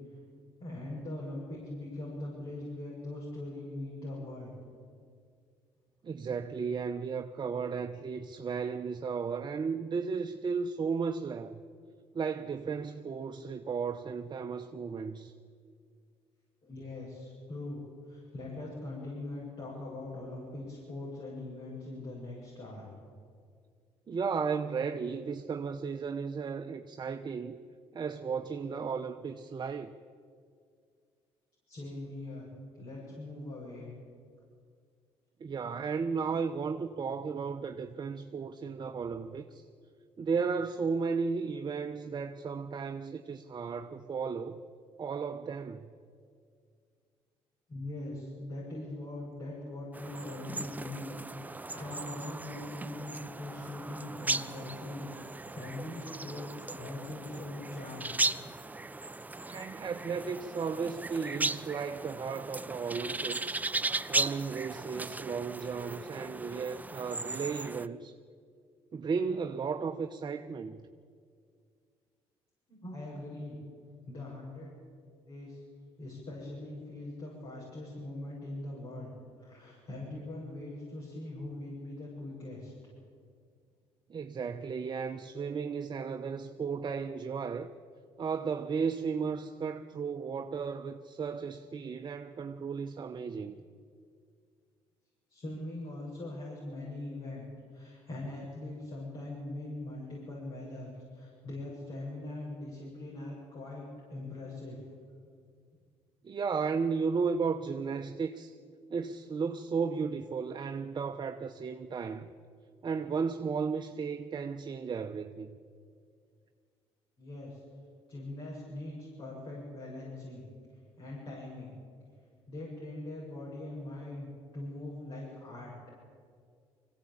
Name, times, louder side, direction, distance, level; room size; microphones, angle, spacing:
voice 1, 0.6-4.5 16.6-17.8 18.1-22.9 31.7-32.5 32.8-33.9 47.7-51.1 51.4-58.2 59.4-59.8 72.7-73.6 74.1-74.8 75.3-75.6 76.0-79.1 79.4-82.7 95.3-97.5 97.7-104.8 117.2-117.6 118.1-120.5 121.0-121.7 122.5-125.7, left 2 dB, 50° left, 7.2 m, -41 dB
voice 2, 6.0-11.6 12.1-15.3 24.1-27.6 27.9-29.9 35.4-39.6 40.2-44.6 45.0-45.9 59.5-63.6 64.1-68.2 68.9-70.8 84.1-87.7 88.2-93.6 106.2-108.6 108.9-112.3 112.8-115.6, right 5 dB, 40° right, 0.9 m, -34 dB
sound 1, 49.9-67.9, right 2 dB, 15° right, 0.7 m, -37 dB
21.0 x 16.5 x 8.7 m
supercardioid pair, 70°, 11 cm